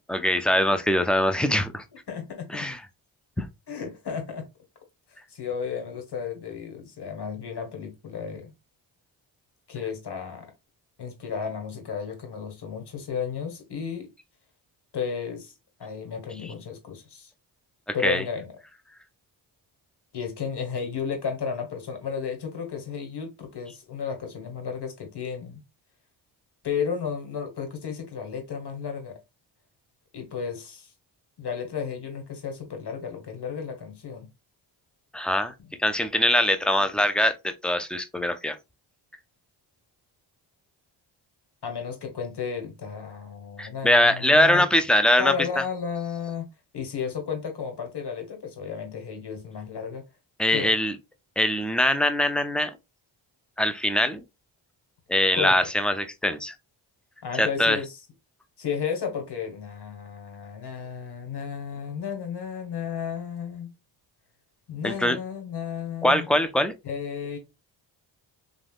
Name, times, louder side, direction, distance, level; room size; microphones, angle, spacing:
voice 1, 0.1-1.8 2.5-2.8 3.4-3.5 16.4-16.5 17.9-18.2 35.1-35.5 35.8-38.6 43.6-45.6 50.4-51.0 51.4-52.8 53.6-54.2 55.1-56.5 57.3-57.8 64.8-65.2 66.0-66.7, left 1 dB, ahead, 0.3 m, -22 dB
voice 2, 2.1-2.7 3.7-4.5 5.3-8.5 9.7-10.5 11.0-14.1 14.9-15.5 15.8-17.3 17.9-18.5 20.1-25.6 26.6-29.2 30.1-30.9 31.4-34.3 41.6-44.7 45.2-46.5 46.7-50.0 50.5-50.7 55.3-55.5 57.2-57.9 58.6-63.7 64.7-66.3 66.8-67.4, left 6 dB, 50° left, 1.4 m, -33 dB
3.3 x 2.3 x 2.4 m
supercardioid pair, 45°, 50 cm